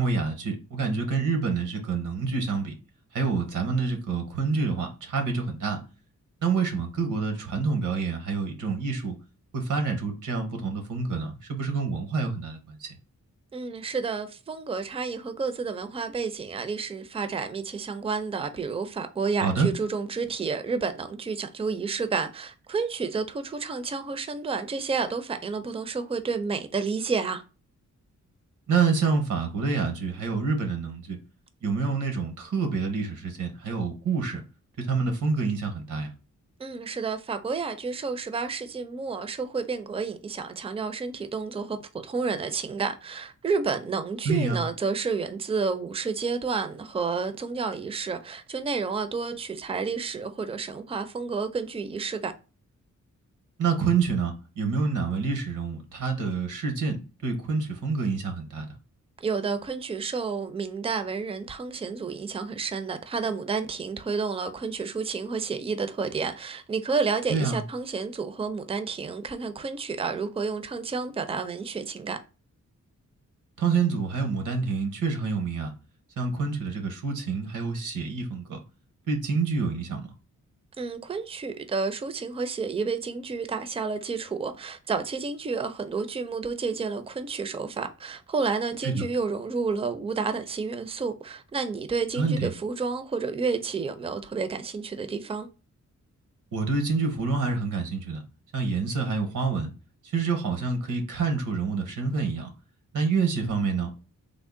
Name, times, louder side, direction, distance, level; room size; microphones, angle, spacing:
voice 1, 0.0-2.7 3.1-5.8 6.4-9.1 9.5-12.9 19.4-19.7 28.7-31.2 31.6-34.4 34.8-36.1 44.2-44.6 53.6-57.0 57.2-58.7 67.3-67.6 73.6-75.7 76.2-78.6 79.1-80.0 88.8-89.0 92.2-92.5 96.5-98.2 98.5-99.7 100.1-102.5 102.9-104.0, right 4 dB, 90° right, 0.9 m, -27 dB
voice 2, 13.5-27.4 36.6-41.8 42.0-52.3 59.2-72.2 80.8-95.5, right 4 dB, 20° right, 0.4 m, -30 dB
3.5 x 2.1 x 3.6 m
wide cardioid pair, 95°, 30 cm